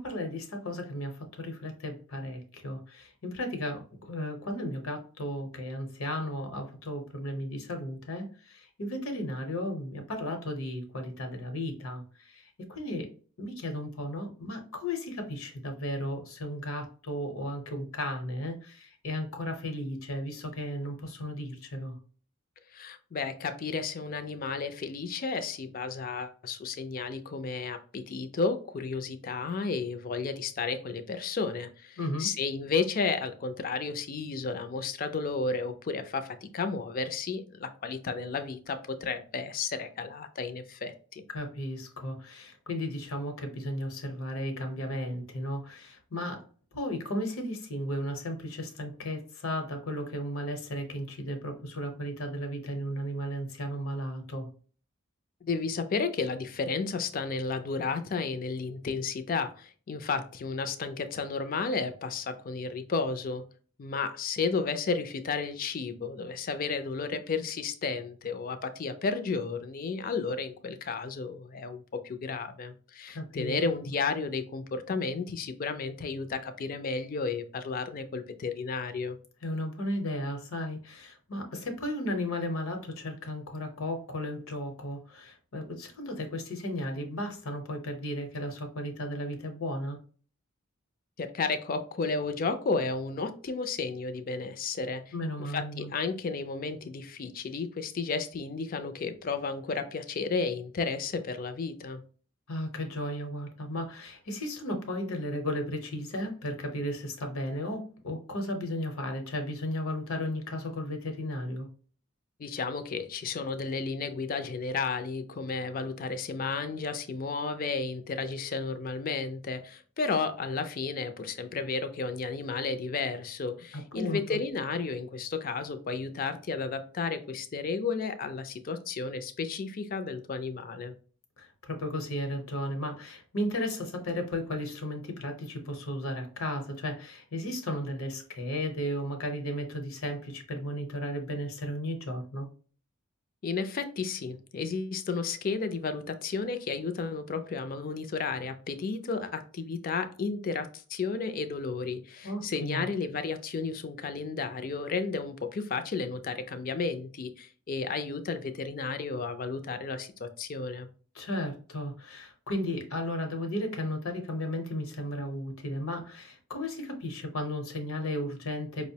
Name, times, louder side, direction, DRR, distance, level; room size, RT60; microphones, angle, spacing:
voice 1, 0.0-13.1 13.4-22.0 32.0-32.3 41.3-46.4 46.7-54.5 73.1-73.6 79.4-90.0 95.1-95.9 102.5-111.7 123.9-124.4 131.4-142.5 152.2-152.9 161.1-168.9, left 1 dB, 80° left, 5 dB, 0.8 m, -35 dB
voice 2, 22.7-41.2 55.4-63.4 63.8-79.2 91.2-95.1 95.5-102.0 112.4-130.9 143.4-160.9, left 4 dB, 40° left, 10 dB, 0.4 m, -33 dB
5.0 x 2.0 x 2.7 m, 0.41 s
head